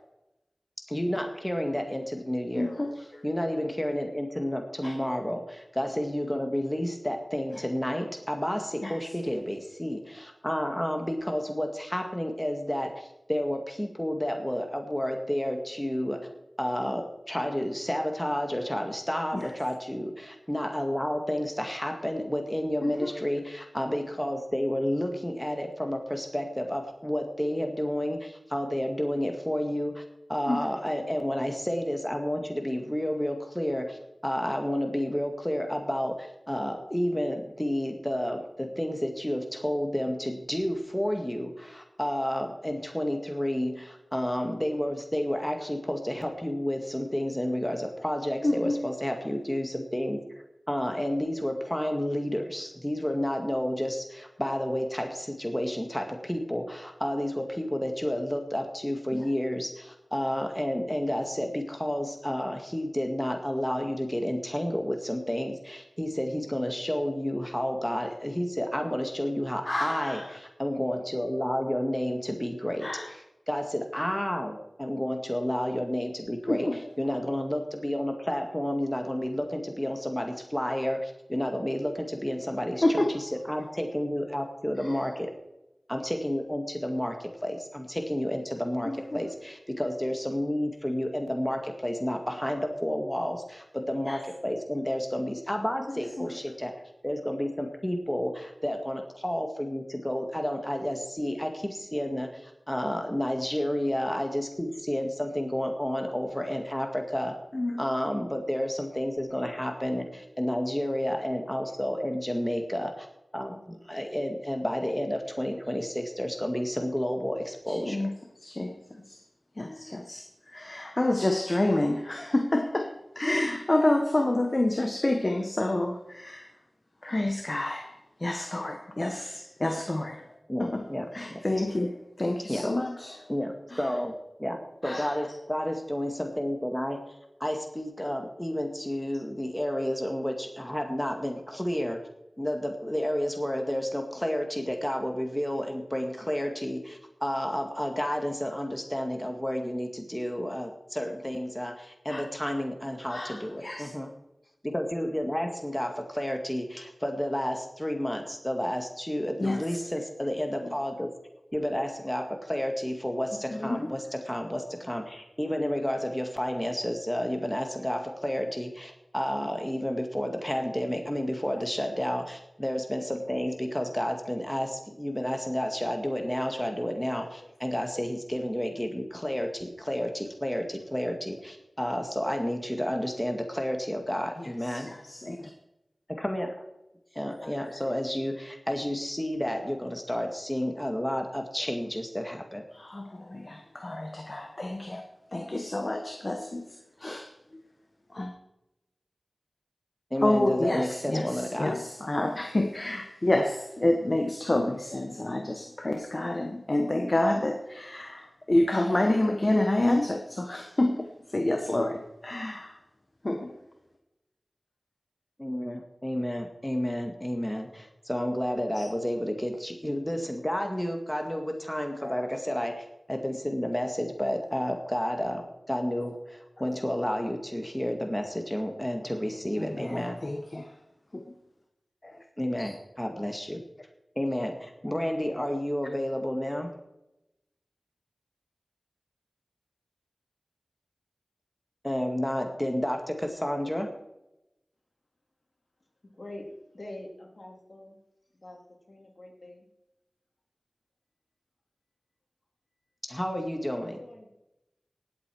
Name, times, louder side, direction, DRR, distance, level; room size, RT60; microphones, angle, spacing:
voice 1, 0.9-16.3 16.6-30.0 30.3-50.2 50.7-85.3 85.9-96.7 97.0-107.4 107.8-113.1 113.3-118.1 130.5-131.4 132.5-132.7 133.3-142.0 142.4-154.1 154.6-161.1 161.5-184.9 186.1-186.7 187.2-192.6 200.1-201.8 215.4-230.2 232.4-233.6 234.2-236.7 241.8-243.9 253.0-254.0, equal, 10° left, 4 dB, 2.0 m, -31 dB
voice 2, 2.5-3.3 4.8-4.9 7.5-7.6 8.8-9.0 19.3-19.5 22.8-23.1 30.5-30.7 48.4-48.8 59.1-59.3 69.6-70.4 72.8-73.1 76.5-76.8 82.8-83.2 84.8-85.0 88.8-89.2 94.1-94.2 95.9-96.4 107.5-107.8 117.7-118.1 118.4-119.2 119.6-126.5 127.0-130.3 130.6-130.9 131.1-133.3 133.7-133.9 134.8-135.2 152.1-152.2 153.1-153.9 159.4-159.8 160.6-160.7 163.5-163.9 177.9-178.0 184.4-185.5 187.4-187.8 192.7-197.6 198.1-198.3 200.2-212.8 213.2-213.6 218.8-218.9 220.5-220.6 222.0-222.2 226.6-226.7 229.6-230.7 231.1-231.3 232.0-232.2 232.6-232.7, left 1 dB, 45° left, 5 dB, 1.3 m, -29 dB
voice 3, 246.1-246.5 246.7-248.0 248.4-248.6 248.9-249.7 253.8-254.3, left 1 dB, 60° left, 1 dB, 3.1 m, -44 dB
18.5 x 8.3 x 4.6 m, 0.90 s
wide cardioid pair, 50°, 0 cm